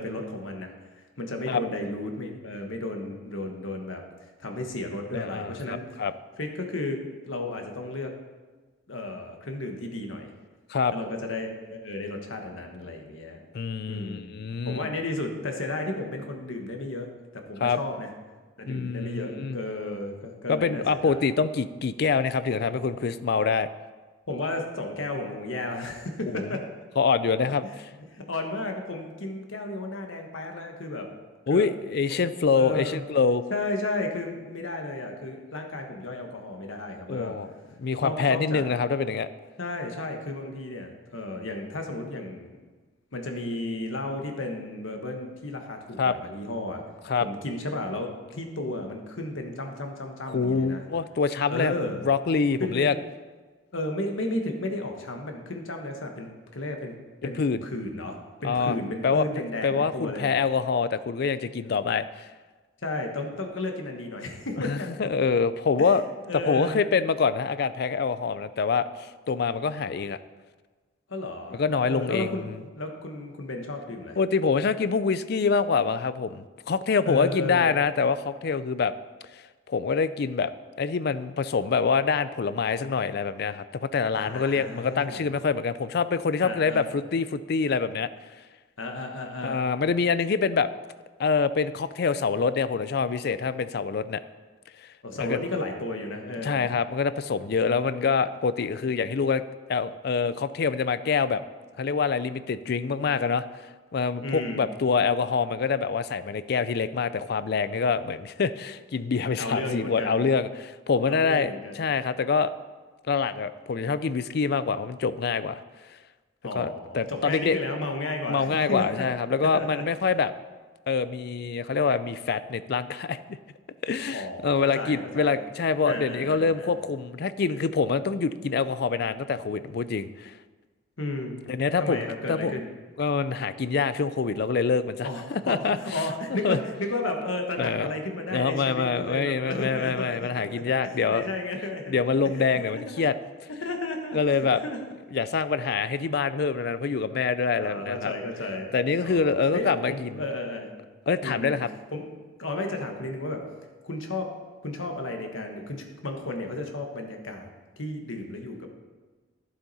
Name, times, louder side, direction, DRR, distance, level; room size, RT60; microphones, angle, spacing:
voice 1, 0.0-5.9 6.4-8.2 8.9-10.3 10.9-13.4 13.9-14.4 14.6-17.1 17.3-18.1 18.6-21.2 24.3-26.6 27.6-27.7 28.1-31.1 31.5-31.7 32.5-33.0 33.5-37.4 38.0-38.6 39.6-42.6 43.1-46.8 47.2-50.8 51.5-52.0 52.6-53.1 53.7-56.9 57.2-60.2 62.8-65.0 65.8-65.9 66.3-66.8 71.1-74.2 77.0-77.7 84.2-85.2 86.4-86.8 88.8-89.7 95.0-96.7 104.2-104.7 109.4-110.2 111.1-111.8 116.4-119.0 119.5-119.8 124.1-125.4 125.8-126.7 131.0-131.4 131.8-132.7 135.0-142.0 142.4-143.0 143.6-144.9 147.6-148.7 149.0-150.7 151.2-151.6 151.9-152.1 152.4-153.5 153.8-154.4 154.6-157.5 157.8-158.7, left 2 dB, 85° left, 3 dB, 1.3 m, -33 dB
voice 2, 5.1-6.1 10.7-10.9 13.5-14.9 17.6-17.8 18.7-19.6 20.5-23.7 26.3-26.5 27.0-27.9 31.5-33.4 37.1-37.5 37.8-39.3 46.0-46.2 47.1-47.2 50.3-51.7 52.0-52.9 57.2-57.6 58.4-58.8 59.0-59.2 59.6-62.3 64.6-66.0 66.5-68.9 69.3-70.2 71.5-72.5 74.2-78.9 79.3-80.5 80.8-88.1 89.4-90.7 91.2-94.2 95.2-95.4 96.4-99.4 99.7-101.4 101.8-103.4 103.9-112.5 113.1-115.6 116.5-116.7 116.9-117.6 118.3-120.3 120.9-123.4 123.8-130.3 131.5-132.5 133.0-135.8 136.3-136.6 137.6-137.9 138.3-141.3 141.9-143.2 144.1-144.6 145.1-148.1 148.7-150.1 151.1-151.7, left 5 dB, 55° left, 15 dB, 0.4 m, -25 dB
12.5 x 7.4 x 4.2 m, 1.3 s
head